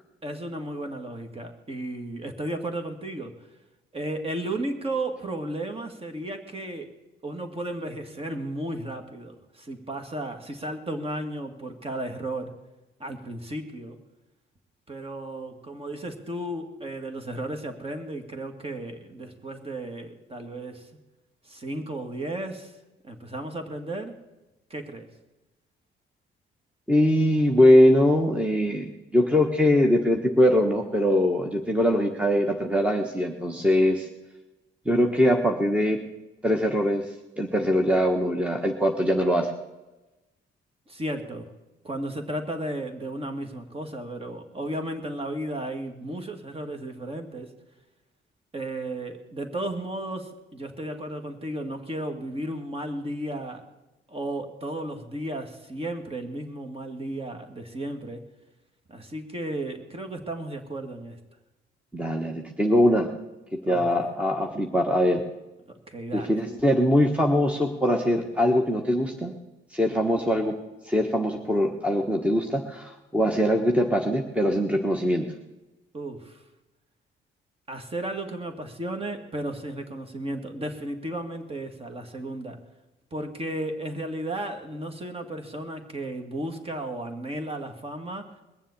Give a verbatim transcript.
Es una muy buena lógica y estoy de acuerdo contigo. Eh, el único problema sería que uno puede envejecer muy rápido si pasa, si salta un año por cada error al principio. Pero como dices tú, eh, de los errores se aprende y creo que después de tal vez cinco o diez empezamos a aprender. ¿Qué crees? Y bueno, eh, yo creo que depende del tipo de error, ¿no? Pero yo tengo la lógica de la tercera la vencida. Entonces, yo creo que a partir de tres errores, el tercero ya uno ya, el cuarto ya no lo hace. Cierto, cuando se trata de, de una misma cosa, pero obviamente en la vida hay muchos errores diferentes. Eh, de todos modos, yo estoy de acuerdo contigo, no quiero vivir un mal día o todos los días siempre el mismo mal día de siempre. Así que creo que estamos de acuerdo en esto. Dale, dale, te tengo una que te va Ok, a, a flipar. A ver, ok, dale. ¿prefieres ser muy famoso por hacer algo que no te gusta? ¿Ser famoso algo, ser famoso por algo que no te gusta? ¿O hacer algo que te apasione, pero sin reconocimiento? Uf. Hacer algo que me apasione, pero sin reconocimiento. Definitivamente esa, la segunda. Porque en realidad no soy una persona que busca o anhela la fama,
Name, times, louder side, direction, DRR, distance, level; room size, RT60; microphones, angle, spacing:
voice 1, 0.2-3.3 3.9-6.9 7.2-12.5 13.0-14.0 14.9-20.9 21.4-22.7 23.0-24.2 24.7-25.1 40.9-41.5 41.8-47.5 48.5-53.6 54.1-58.2 58.9-61.2 63.6-64.1 65.7-66.4 75.9-76.4 77.7-82.6 83.1-88.3, right 1 dB, 30° right, 6 dB, 2.2 m, -34 dB
voice 2, 26.9-34.1 34.8-36.0 36.4-39.5 61.9-63.1 63.5-65.2 66.1-69.3 69.7-70.6 70.8-75.2, equal, 5° right, 3 dB, 1.3 m, -22 dB
21.0 x 7.4 x 8.6 m, 1.1 s
cardioid pair, 90°, 20 cm